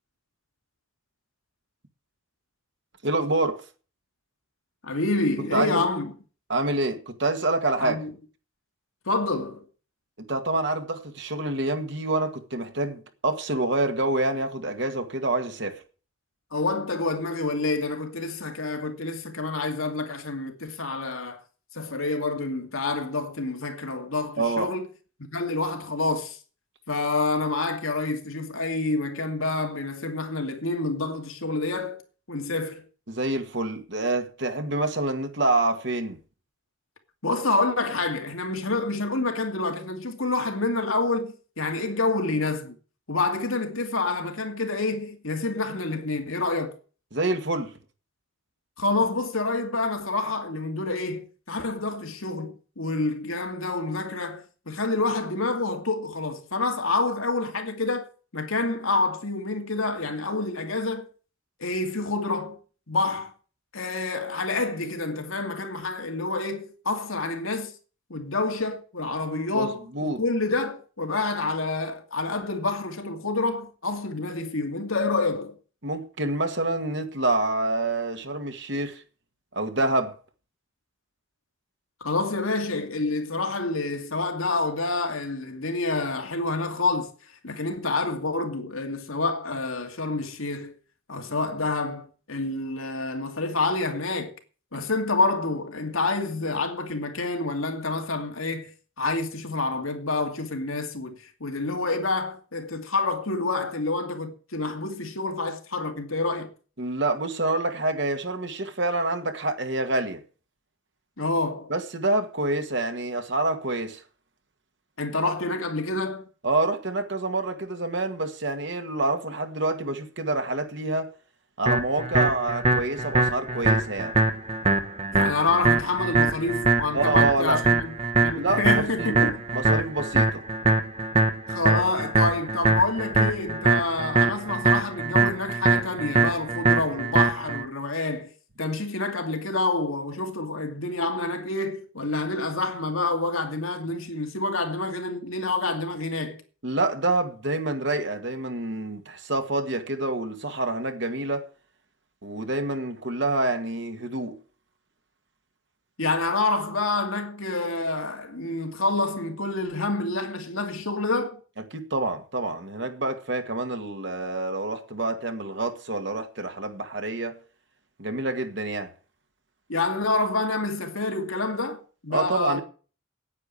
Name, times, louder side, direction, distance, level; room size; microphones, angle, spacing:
voice 1, 3.0-3.6 5.5-5.9 6.5-8.0 10.3-15.8 24.4-24.7 33.1-36.2 47.1-47.7 69.5-70.2 75.8-79.0 79.5-80.1 106.8-110.2 111.7-114.0 116.4-121.1 121.6-124.2 126.9-127.6 128.3-130.4 146.6-151.5 152.2-154.4 161.7-167.4 168.0-168.9 172.1-172.6, right 2 dB, 60° right, 1.9 m, -27 dB
voice 2, 4.8-6.1 7.8-8.1 9.1-9.6 16.5-21.4 21.7-24.9 25.3-26.4 26.9-32.0 32.3-32.8 37.2-42.7 43.1-46.7 48.8-58.0 58.3-61.1 61.6-62.6 62.9-63.3 63.7-67.7 68.1-75.5 82.0-87.1 87.4-90.7 91.1-94.3 94.7-98.7 99.0-106.5 111.2-111.7 115.0-116.3 125.1-127.9 128.2-129.4 131.5-138.3 138.6-146.4 156.0-161.4 169.7-172.6, left 3 dB, 90° left, 2.5 m, -27 dB
sound 1, 121.7-137.6, right 3 dB, 30° right, 1.2 m, -23 dB
9.7 x 9.4 x 8.4 m
head